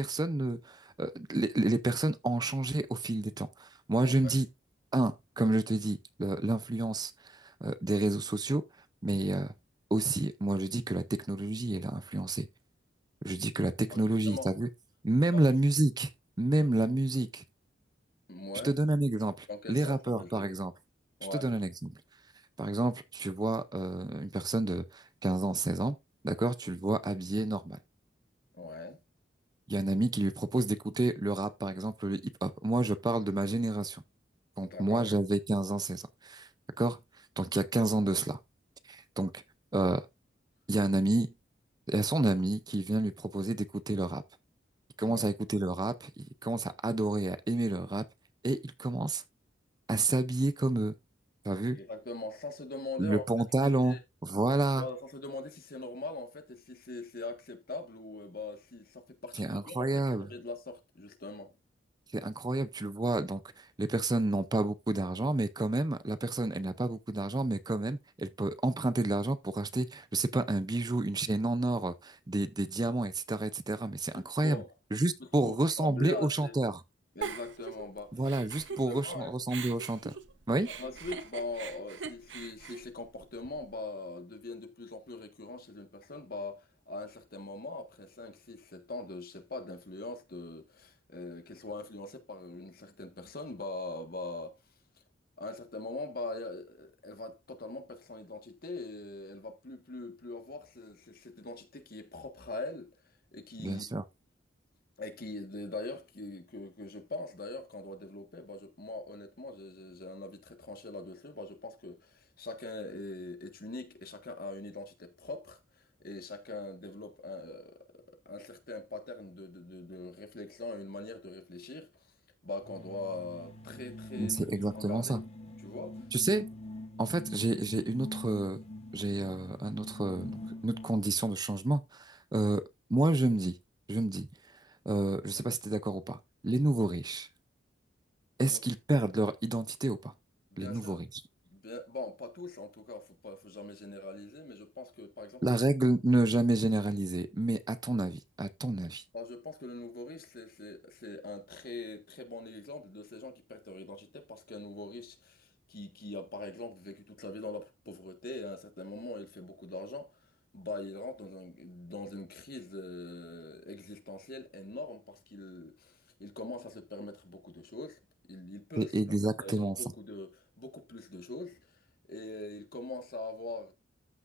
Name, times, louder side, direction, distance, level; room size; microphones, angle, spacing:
voice 1, 0.0-4.5 4.9-8.6 9.0-9.5 9.9-12.5 13.2-14.7 15.0-16.1 16.4-17.4 18.6-20.7 21.4-22.0 22.6-25.9 26.2-27.8 29.7-34.0 34.6-36.5 36.8-37.0 37.4-38.4 38.8-39.4 39.7-40.1 40.7-41.3 41.9-44.2 45.0-48.0 48.4-49.2 49.9-50.9 51.4-51.8 53.0-54.0 54.2-54.9 59.4-60.3 62.1-74.6 74.9-76.8 78.1-80.1 80.5-80.7 103.6-104.0 124.2-125.2 126.1-126.5 127.0-128.6 128.9-130.3 130.6-132.6 132.9-133.6 133.9-134.3 134.9-136.2 136.4-137.3 138.4-140.1 140.6-141.2 145.4-149.0 168.8-169.8, right 2 dB, 20° right, 0.5 m, -30 dB
voice 2, 4.0-4.3 13.9-14.5 15.3-15.4 18.3-18.7 19.5-20.5 21.2-21.5 28.5-29.0 34.6-35.1 45.0-45.3 51.7-53.3 53.6-54.0 54.7-61.6 74.1-74.7 75.4-76.6 77.1-78.2 78.7-79.4 80.5-94.5 95.4-102.9 103.3-103.8 105.0-121.9 122.4-124.4 124.7-125.2 125.6-126.0 138.4-138.6 140.5-141.0 141.4-145.6 149.1-160.1 160.5-168.0 168.3-168.9 169.4-171.6 172.1-173.7, left 2 dB, 55° left, 1.6 m, -42 dB
Giggle, 77.2-79.2 79.5-83.7, right 5 dB, 75° right, 1.0 m, -42 dB
sound 1, 122.6-131.2, left 1 dB, 35° left, 1.2 m, -44 dB
13.5 x 5.9 x 2.5 m
head